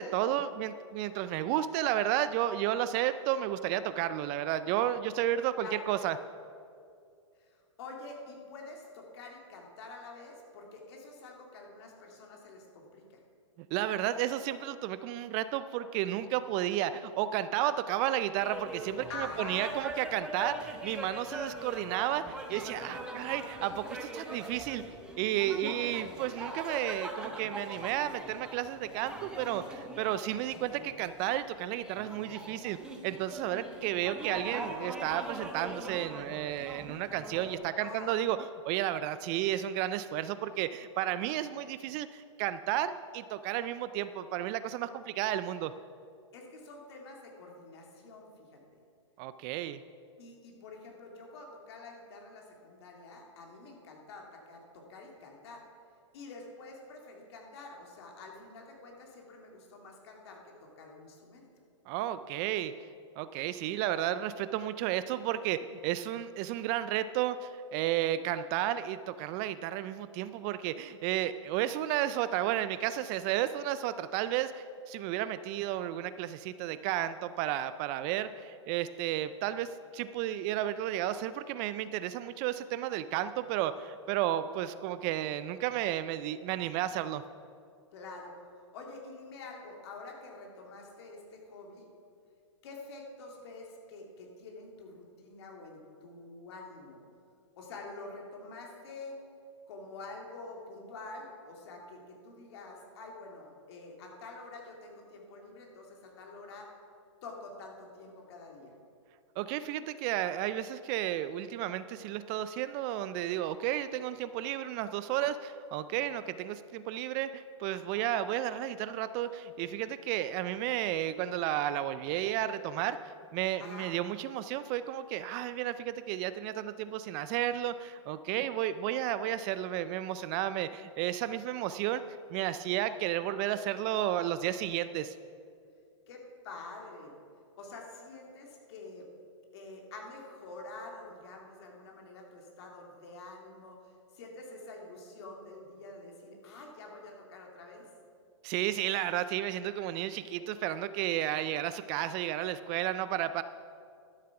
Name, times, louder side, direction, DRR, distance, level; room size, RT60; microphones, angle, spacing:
voice 1, 0.0-6.2 13.7-32.8 33.0-38.4 38.6-45.7 49.2-49.8 61.9-62.7 63.2-87.2 109.4-132.0 132.3-135.1 148.4-153.4, right 12 dB, 35° right, 13 dB, 0.3 m, -32 dB
voice 2, 7.4-13.2 19.1-19.7 37.8-38.2 46.3-48.8 50.2-55.6 56.1-61.4 87.9-88.4 88.7-91.9 92.6-97.0 97.6-99.2 99.7-106.7 107.2-108.7 123.6-123.9 136.1-137.1 137.6-139.1 139.5-147.9, left 3 dB, 55° left, 1 dB, 2.4 m, -47 dB
sound 1, 18.4-37.6, right 1 dB, 5° right, 1.1 m, -42 dB
12.0 x 7.4 x 5.8 m, 2.4 s
hypercardioid pair, 125°, 16 cm